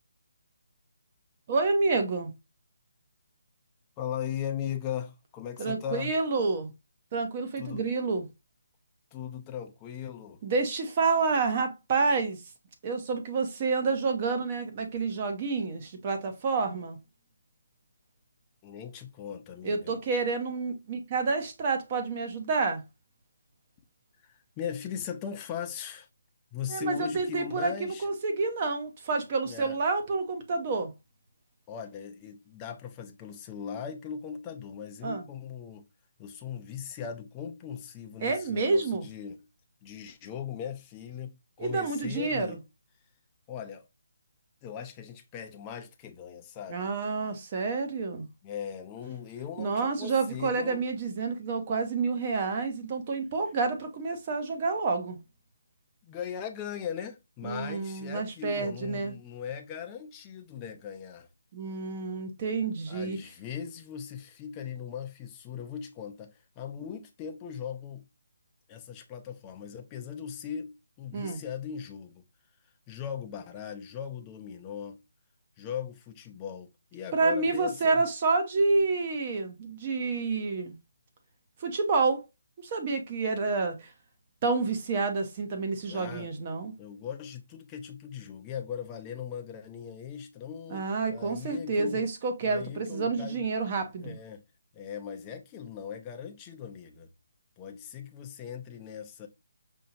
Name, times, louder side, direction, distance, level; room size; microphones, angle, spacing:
voice 1, 1.5-2.3 5.6-6.7 7.1-8.3 10.4-12.4 12.8-17.0 19.6-22.8 26.7-30.9 35.0-35.2 38.2-39.1 41.6-42.5 46.7-48.3 49.6-55.2 57.4-59.1 61.5-63.2 71.1-71.4 77.1-80.7 81.6-82.2 82.6-83.9 84.4-86.7 90.7-94.1, right 4 dB, 30° right, 0.7 m, -29 dB
voice 2, 4.0-6.1 7.6-7.8 9.1-10.4 18.6-20.0 24.2-26.1 26.5-28.1 29.4-29.8 31.7-35.9 36.2-39.5 39.8-42.6 43.5-43.9 44.6-46.9 48.4-50.8 56.0-61.3 62.9-68.0 68.7-72.2 72.9-75.0 75.6-78.0 85.9-86.3 86.8-92.0 92.4-93.4 94.0-94.4 94.7-97.1 97.6-99.3, left 8 dB, 15° left, 0.4 m, -39 dB
5.4 x 2.7 x 2.5 m
hypercardioid pair, 165°, 0 cm